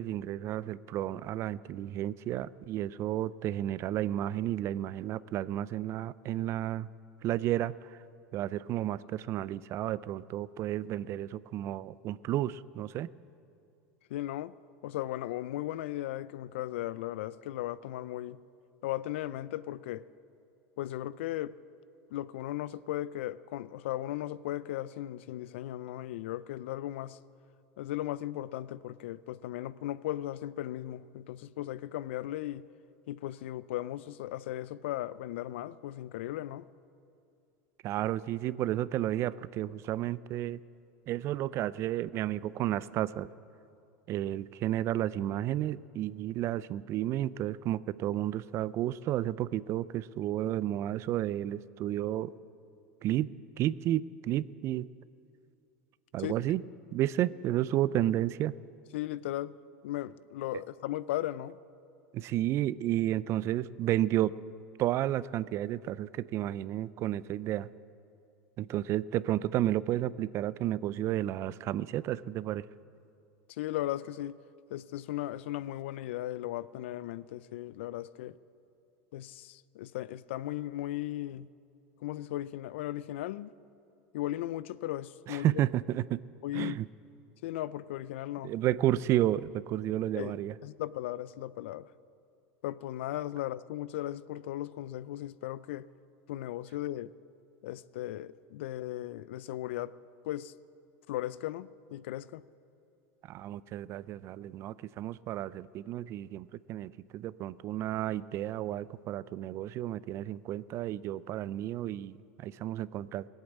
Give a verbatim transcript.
ingresas el prompt a la inteligencia y eso te genera la imagen y la imagen la plasmas en la, en la playera, va a ser como más personalizado. De pronto puedes vender eso como un plus, no sé. Sí, ¿no? O sea, bueno, muy buena idea que me acabas de dar. La verdad es que la voy a tomar muy, la voy a tener en mente porque, pues yo creo que lo que uno no se puede quedar con, o sea, uno no se puede quedar sin, sin diseño, ¿no? Y yo creo que es algo más, es de lo más importante porque, pues también no, no puedes usar siempre el mismo. Entonces, pues hay que cambiarle y, y pues si podemos hacer eso para vender más, pues increíble, ¿no? Claro, sí, sí, por eso te lo decía, porque justamente eso es lo que hace mi amigo con las tazas. Él genera las imágenes y las imprime, entonces como que todo el mundo está a gusto. Hace poquito que estuvo de moda eso del estudio Clip, Kitschy, Clip, algo Sí, así, ¿viste? Eso estuvo tendencia. sí, literal. Me, lo, está muy padre, ¿no? Sí, y entonces vendió todas las cantidades de tazas que te imagines con esa idea. Entonces de pronto también lo puedes aplicar a tu negocio de las camisetas, ¿qué te parece? Sí, la verdad es que sí. Este es una, es una muy buena idea y lo voy a tener en mente. Sí, la verdad es que es, está, está muy, muy, ¿cómo se dice? Original. Bueno, original, igual y no mucho, pero es muy, muy, sí, no, porque original no. Recursivo, recursivo lo Sí, llamaría. esa es la palabra, esa es la palabra. Pero pues nada, la verdad es que muchas gracias por todos los consejos y espero que tu negocio de, este, de, de seguridad, pues, florezca, ¿no? Y crezca. Ah, muchas gracias, Alex. No, aquí estamos para servirnos y siempre que necesites de pronto una idea o algo para tu negocio, me tienes en cuenta y yo para el mío y ahí estamos en contacto.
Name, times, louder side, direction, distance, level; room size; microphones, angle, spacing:
voice 1, 0.0-6.9 7.2-8.0 8.3-13.1 37.8-40.6 41.1-43.3 44.1-52.3 53.0-53.3 53.6-54.9 56.1-56.6 56.9-58.5 62.1-64.4 64.8-67.7 68.6-72.7 85.3-86.2 86.5-86.9 88.4-90.5 103.3-113.3, right 13 dB, 45° right, 0.4 m, -32 dB
voice 2, 14.1-14.5 14.8-18.4 18.8-20.1 20.8-21.6 22.1-27.2 27.8-32.7 33.1-36.7 56.2-56.5 58.9-59.6 59.8-61.6 73.5-74.4 74.7-78.4 79.1-81.5 82.0-83.5 84.1-85.5 86.4-86.8 87.4-88.5 90.2-90.4 90.6-91.9 92.6-95.9 96.3-97.1 97.6-100.0 100.2-100.5 101.1-102.4, left 14 dB, 75° left, 0.4 m, -37 dB
18.0 x 8.1 x 8.5 m
hypercardioid pair, 95°, 6 cm